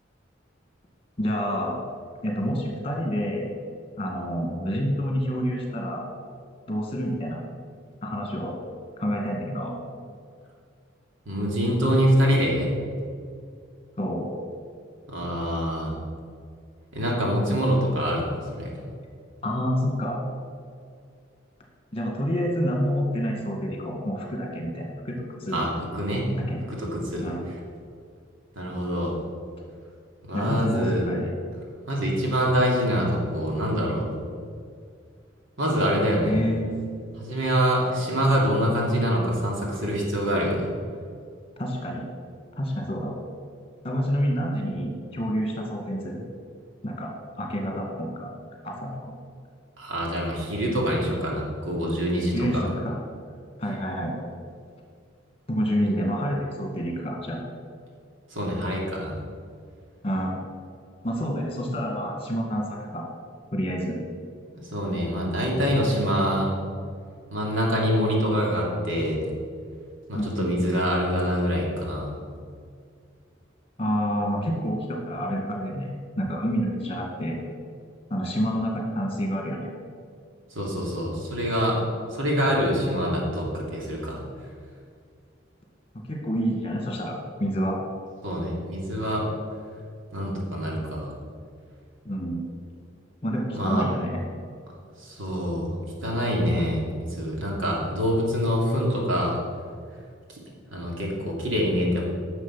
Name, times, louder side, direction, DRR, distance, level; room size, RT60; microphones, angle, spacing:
voice 1, 1.2-1.8 2.2-3.5 4.0-6.1 6.7-7.4 8.0-8.6 9.0-9.7 14.0-14.3 19.4-20.2 21.9-25.6 26.5-26.6 27.2-27.4 30.3-31.3 36.2-36.8 41.6-42.1 42.5-43.2 43.8-46.2 46.8-47.1 47.4-48.3 48.6-49.1 52.3-53.0 53.6-54.1 55.5-57.4 60.0-60.4 61.0-63.1 63.5-64.0 70.1-70.8 73.8-77.4 78.1-79.7 85.9-87.8 92.1-92.4 93.2-94.2, equal, 30° left, 0 dB, 1.8 m, -28 dB
voice 2, 11.3-12.7 15.1-15.9 16.9-18.7 25.5-26.3 26.7-27.2 28.6-29.2 30.2-31.0 31.9-34.1 35.6-36.4 37.2-40.7 49.8-52.6 58.3-59.1 64.5-66.5 67.3-69.2 70.1-72.1 80.5-81.8 82.1-84.2 88.2-89.3 90.1-91.1 93.5-93.9 95.0-95.7 96.0-99.4 100.3-100.4 100.7-102.0, equal, 80° right, -2 dB, 2.6 m, -25 dB
11.0 x 6.6 x 5.7 m, 2.2 s
head